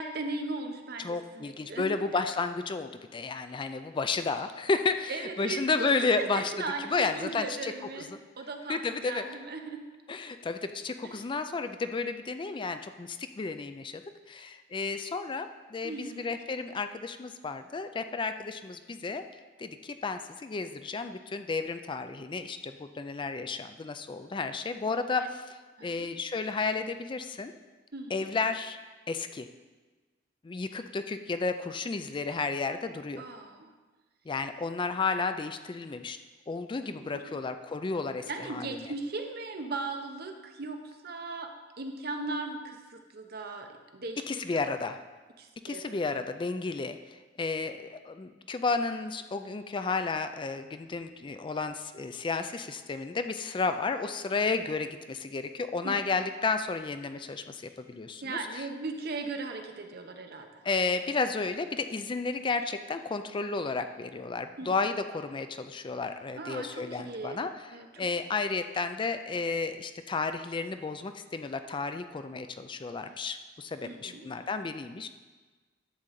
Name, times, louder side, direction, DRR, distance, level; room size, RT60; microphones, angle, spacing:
voice 1, 0.0-1.9 5.1-5.9 6.2-8.1 8.4-9.8 11.0-11.1 15.8-16.2 25.2-25.3 25.8-26.1 27.9-28.2 33.2-33.7 36.7-37.4 38.3-40.8 41.0-41.5 41.8-44.6 45.4-45.9 55.8-56.0 58.2-60.5 64.6-64.7 66.4-67.4 67.7-68.1 73.8-74.3, right 3 dB, 55° right, 4 dB, 1.0 m, -38 dB
voice 2, 1.0-6.5 6.8-7.7 8.0-8.1 8.7-9.2 10.1-14.0 14.3-19.3 19.6-27.5 28.1-28.8 29.1-29.5 30.4-33.2 34.3-36.2 36.5-38.8 44.3-45.0 45.6-58.7 60.6-67.7 68.0-75.1, left 4 dB, 25° left, 9 dB, 0.4 m, -32 dB
11.0 x 3.9 x 7.4 m, 1.3 s
head